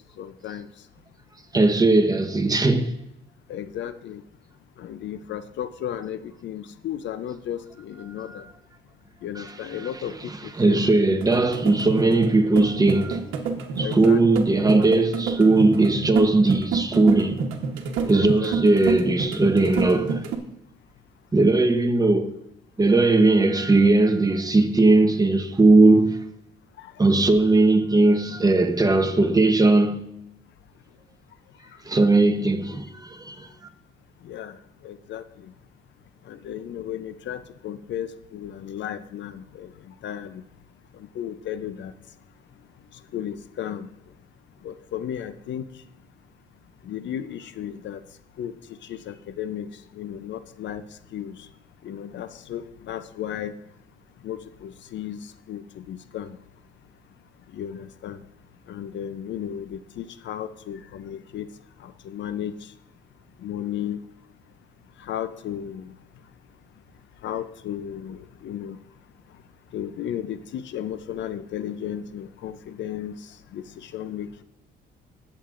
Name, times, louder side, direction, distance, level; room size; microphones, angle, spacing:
voice 1, 0.2-0.7 3.5-4.2 4.8-8.5 9.2-10.8 13.8-14.4 18.1-18.5 26.8-26.9 31.7-31.8 34.2-35.5 36.2-40.4 40.9-41.9 42.9-43.9 44.6-45.8 46.8-48.0 48.4-51.5 51.8-53.5 54.2-56.4 57.5-58.3 58.7-61.5 61.8-62.7 63.4-64.0 65.0-65.9 67.2-68.8 69.7-74.4, left 10 dB, 65° left, 0.6 m, -34 dB
voice 2, 1.5-2.9 9.4-9.5 10.6-13.2 13.8-17.4 18.1-20.2 21.3-22.4 22.8-26.2 27.0-30.0 31.8-33.5, right 2 dB, 20° right, 0.9 m, -19 dB
sound 1, 11.2-20.4, right 5 dB, 85° right, 1.1 m, -29 dB
17.0 x 7.7 x 2.5 m
cardioid pair, 90°, 20 cm